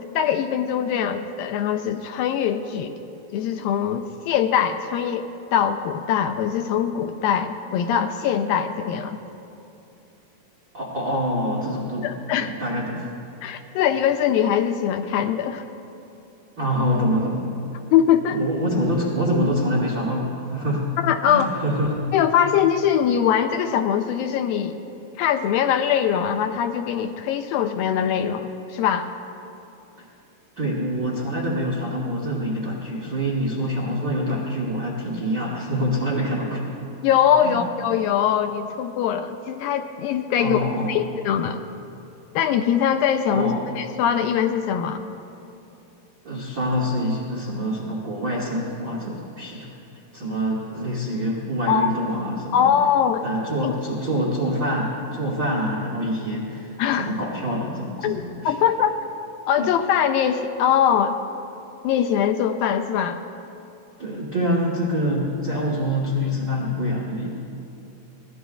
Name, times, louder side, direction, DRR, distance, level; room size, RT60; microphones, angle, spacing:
voice 1, 0.1-3.0 3.3-9.2 12.0-12.6 13.4-15.6 17.9-18.4 21.0-21.5 22.1-24.8 25.2-29.1 37.0-40.6 40.9-41.6 42.4-45.1 51.7-51.9 52.5-53.2 53.6-53.7 56.8-57.1 58.0-59.0 59.5-61.2 61.8-63.2, left 9 dB, 80° left, 6 dB, 2.2 m, -22 dB
voice 2, 10.7-12.1 12.4-13.1 16.6-17.6 18.3-20.9 21.2-22.0 30.0-30.1 30.6-36.6 37.4-37.5 40.4-41.0 43.3-43.7 46.2-49.7 50.1-52.7 53.2-58.5 59.6-59.7 64.0-67.3, equal, 70° right, -4 dB, 1.0 m, -25 dB
23.5 x 17.5 x 2.3 m, 2.7 s
omnidirectional pair, 4.4 m